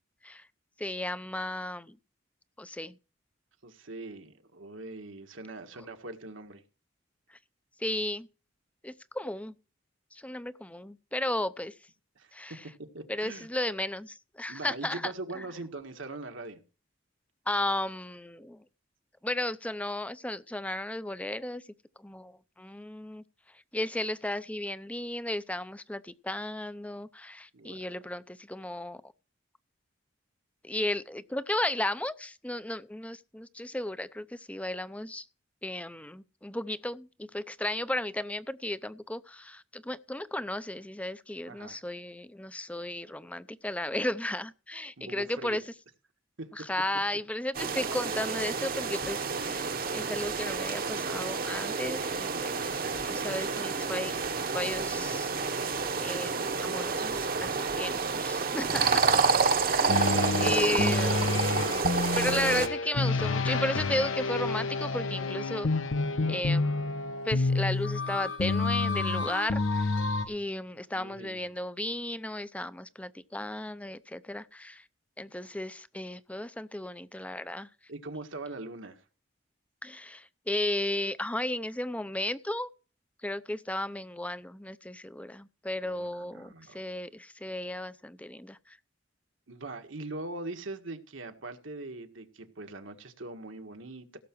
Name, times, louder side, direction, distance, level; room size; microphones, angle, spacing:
voice 1, 0.8-2.0 2.6-3.0 7.3-7.4 7.8-8.3 8.8-9.5 10.1-11.7 12.3-12.6 13.1-15.1 17.5-18.6 19.2-21.6 22.0-23.2 23.7-29.1 30.6-35.3 35.6-45.6 46.6-54.2 54.5-55.7 56.0-58.9 59.8-61.8 62.1-65.7 66.3-66.9 67.2-69.9 70.3-74.8 75.2-77.7 79.8-82.7 83.2-88.8, left 1 dB, 5° left, 0.6 m, -34 dB
voice 2, 3.6-6.6 12.2-12.3 12.9-13.5 14.5-16.6 27.5-27.9 41.5-41.8 45.0-45.6 46.4-46.5 58.4-58.7 59.5-59.6 60.0-60.4 60.7-61.0 70.9-71.6 77.9-79.0 85.8-86.8 89.5-94.2, right 2 dB, 75° right, 1.8 m, -42 dB
sound 1, 47.5-62.7, right 4 dB, 45° right, 1.1 m, -29 dB
sound 2, 59.9-70.3, left 3 dB, 85° left, 1.1 m, -29 dB
17.0 x 7.2 x 4.6 m
head